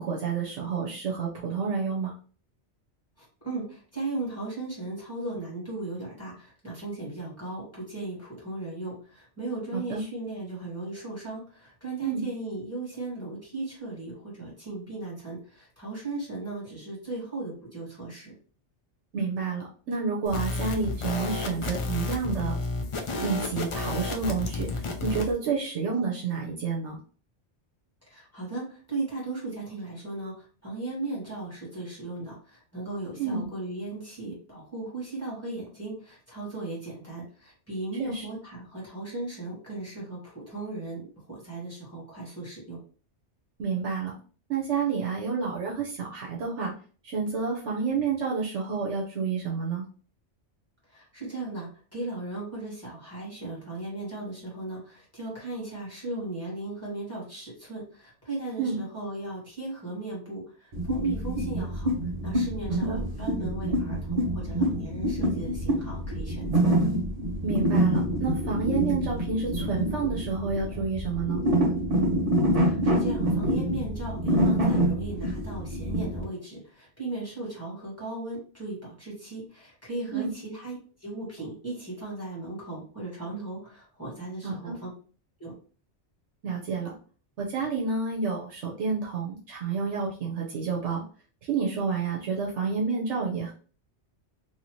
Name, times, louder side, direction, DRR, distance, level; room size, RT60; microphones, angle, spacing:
voice 1, 0.0-2.2 9.7-10.0 12.0-12.3 19.1-22.6 23.2-27.0 33.2-33.5 38.0-38.2 43.6-44.1 44.5-46.7 47.0-49.8 58.6-58.8 62.9-63.0 67.4-71.4 80.1-80.3 84.4-84.8 86.4-86.9 87.4-91.0 91.5-93.5, right 5 dB, 80° right, -2 dB, 1.1 m, -29 dB
voice 2, 3.2-18.3 28.1-42.8 50.9-61.9 62.2-66.8 72.5-84.9 85.4-85.5, right 2 dB, 15° left, -6 dB, 1.7 m, -37 dB
sound 1, 20.3-25.3, left 3 dB, 45° left, 0.4 m, -31 dB
sound 2, 60.7-76.2, right 1 dB, 35° right, 0.8 m, -26 dB
3.0 x 2.8 x 3.0 m, 0.40 s
omnidirectional pair, 1.2 m